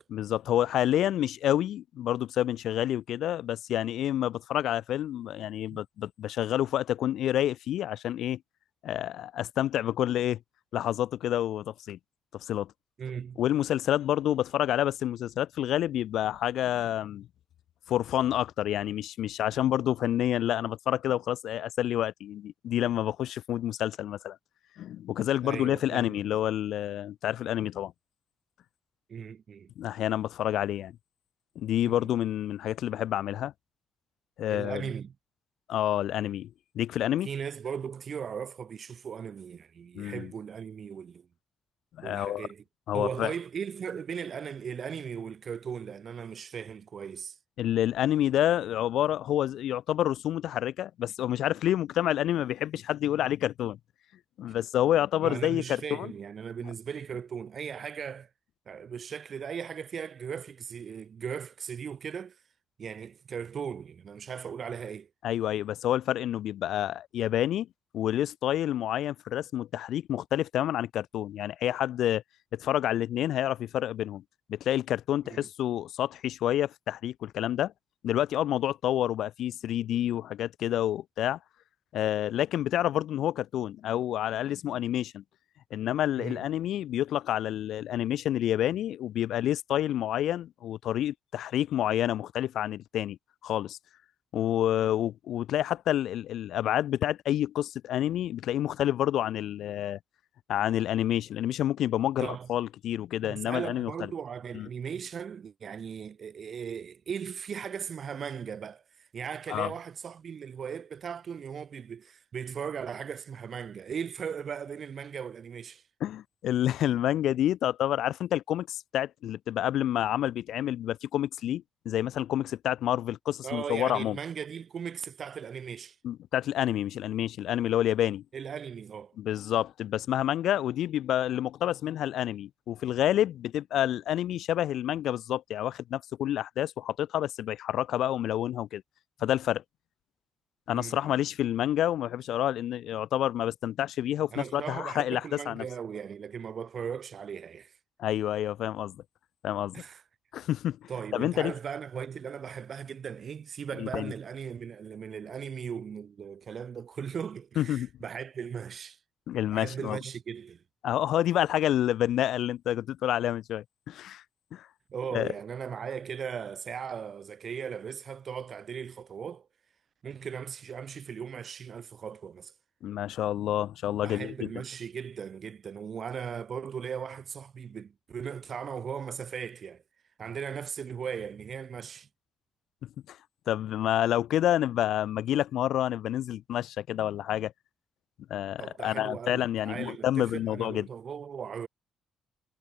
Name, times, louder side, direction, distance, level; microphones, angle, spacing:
voice 1, 0.1-8.4 8.8-10.4 10.7-12.0 12.3-12.7 13.4-17.3 17.9-24.4 24.8-27.9 29.8-31.0 31.6-33.5 34.4-34.8 35.7-37.3 39.9-40.3 42.0-42.5 42.9-43.3 47.6-53.8 54.4-56.1 65.2-67.7 67.9-72.2 72.5-74.2 74.5-77.7 78.0-81.4 81.9-85.2 85.7-93.2 93.4-93.8 94.3-100.0 100.5-104.1 104.5-104.7 109.5-109.7 116.0-124.2 126.0-128.2 129.2-138.8 139.2-139.6 140.7-145.6 148.0-149.0 149.4-149.8 150.3-151.5 153.8-154.1 157.6-157.9 159.3-160.0 160.8-164.2 164.5-164.7 165.1-165.3 172.8-174.5 182.8-183.2 183.5-187.5 188.3-190.9, left 12 dB, 75° left, 0.9 m, -28 dB
voice 2, 13.0-13.4 25.4-26.2 29.1-29.7 31.8-32.0 34.5-35.1 37.2-41.3 42.0-42.6 42.9-47.4 54.5-54.6 55.2-58.3 58.7-62.4 62.8-65.1 75.3-75.5 86.2-86.4 102.2-102.5 103.2-115.8 123.4-126.0 128.3-129.1 140.7-141.1 144.3-147.8 149.7-150.0 150.9-159.0 159.5-160.6 164.9-169.5 170.0-172.5 174.0-179.8 180.2-182.1 188.6-191.7, right 7 dB, 50° right, 6.4 m, -38 dB
cardioid pair, 90°, 0 cm